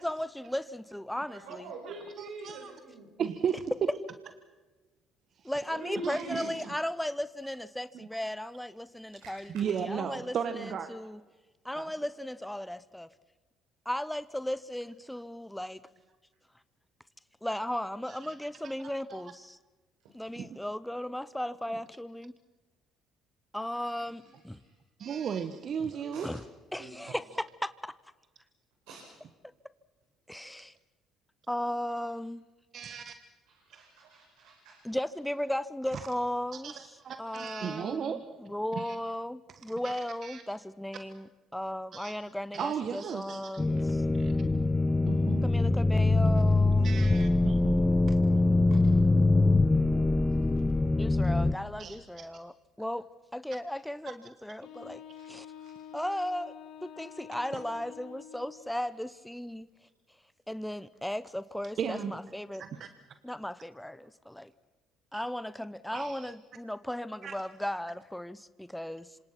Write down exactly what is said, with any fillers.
on what you listen to, honestly. Like, I mean, personally, I don't like listening to Sexy Red. I don't like listening to Cardi B. Yeah, I don't no, like listening to. I don't like listening to all of that stuff. I like to listen to like, like. Hold on, I'm, I'm gonna give some examples. Let me I'll go to my Spotify actually. Um, boy, excuse you. um. Justin Bieber got some good songs. Um, mm-hmm. Ruel, Ruel, that's his name. Um, Ariana Grande got oh, some yes. good songs. Camila Cabello. Juice world, gotta love Juice world. Well, I can't, I can't say Juice world, but like, uh, the things he idolized, it was so sad to see. And then X, of course, yeah. that's my favorite. Not my favorite artist, but like. I don't want to commit. I don't want to, you know, put him above God, of course, because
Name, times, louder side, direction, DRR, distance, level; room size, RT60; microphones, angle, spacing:
voice 1, 0.0-1.7 5.4-11.2 11.6-13.1 13.8-15.8 17.4-19.6 20.1-22.3 23.5-24.6 25.9-26.4 26.7-27.9 30.3-30.7 31.5-32.4 34.8-36.8 37.2-43.8 45.4-47.0 51.0-55.0 55.3-55.5 55.9-56.5 56.8-59.7 60.5-62.6 63.2-64.5 65.1-69.2, left 1 dB, 5° left, 15 dB, 0.9 m, -36 dB
voice 2, 1.3-3.1 5.7-6.5 9.1-9.6 20.0-20.4 23.9-24.8 26.1-26.3 26.7-27.2 28.9-29.0 31.9-32.0 33.5-35.0 43.8-44.1 48.7-48.9 50.3-50.4 51.2-51.3 55.2-56.0 58.8-58.9 64.0-64.1, right 2 dB, 75° right, 0 dB, 5.7 m, -47 dB
voice 3, 1.9-2.7 3.2-3.6 5.4-5.5 6.0-6.7 7.9-8.1 9.5-10.9 11.8-11.9 18.1-18.2 19.1-19.2 20.4-20.6 25.0-26.3 32.7-33.1 36.6-38.2 38.8-39.0 39.8-39.9 40.2-40.4 41.9-42.2 42.5-43.6 44.2-44.3 45.1-45.4 46.8-47.8 51.8-52.2 61.8-62.2 62.6-62.9 65.1-65.2 65.9-66.3 67.2-67.3, right 7 dB, 55° right, 9 dB, 1.4 m, -35 dB
sound 1, 43.6-51.5, left 2 dB, 20° left, 1.2 m, -24 dB
Wind instrument woodwind instrument, 54.6-58.7, left 9 dB, 70° left, 2.0 m, -48 dB
27.0 x 26.0 x 6.0 m, 1.3 s
hypercardioid pair, 60°, 0 cm